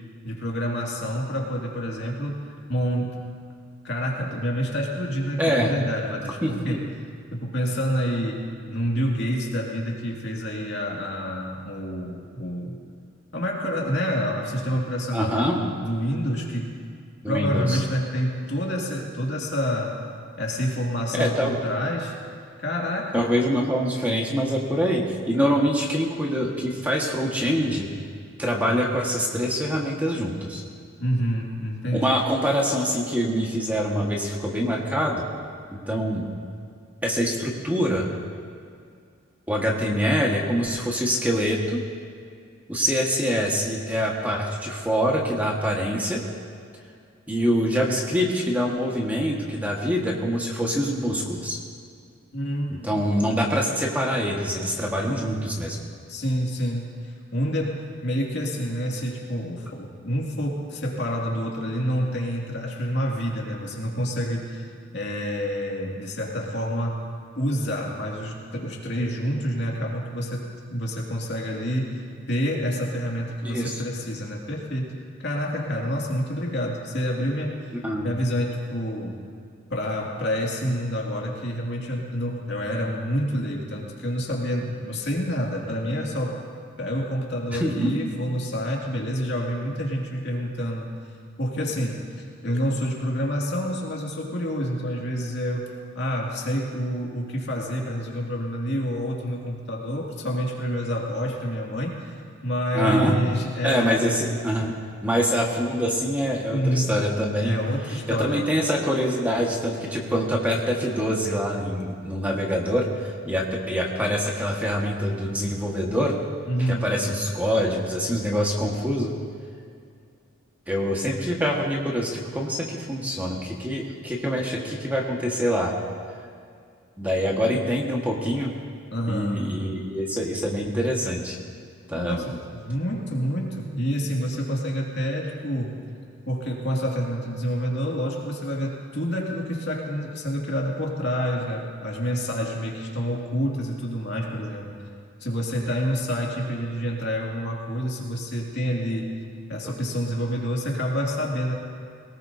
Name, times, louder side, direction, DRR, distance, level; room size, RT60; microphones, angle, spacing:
voice 1, 0.2-3.2 3.8-6.9 7.3-12.8 13.3-16.7 17.3-20.0 20.4-22.2 22.6-23.3 31.0-32.2 52.3-52.9 56.1-64.7 64.9-67.0 67.4-75.0 75.2-77.6 78.0-79.2 79.7-86.4 86.8-90.9 91.4-92.0 92.4-102.1 102.4-104.0 106.5-107.0 107.4-108.5 116.5-116.9 128.9-129.4 132.0-135.8 136.3-144.7 145.2-149.1 149.5-151.5, equal, 60° left, -2 dB, 2.4 m, -28 dB
voice 2, 5.4-5.7 6.4-6.8 15.1-15.6 17.2-17.8 21.2-21.6 23.1-27.9 28.4-30.6 31.9-35.2 35.7-36.2 37.0-38.1 39.5-41.8 42.7-46.2 47.3-51.6 52.7-55.8 73.4-73.8 77.8-78.1 87.6-87.9 102.7-103.1 103.6-104.7 105.0-107.6 108.2-116.1 116.7-119.1 120.7-125.7 127.0-128.5 129.1-131.4 131.9-132.2, equal, 10° right, -2 dB, 1.6 m, -25 dB
22.0 x 19.0 x 2.8 m, 2.3 s
head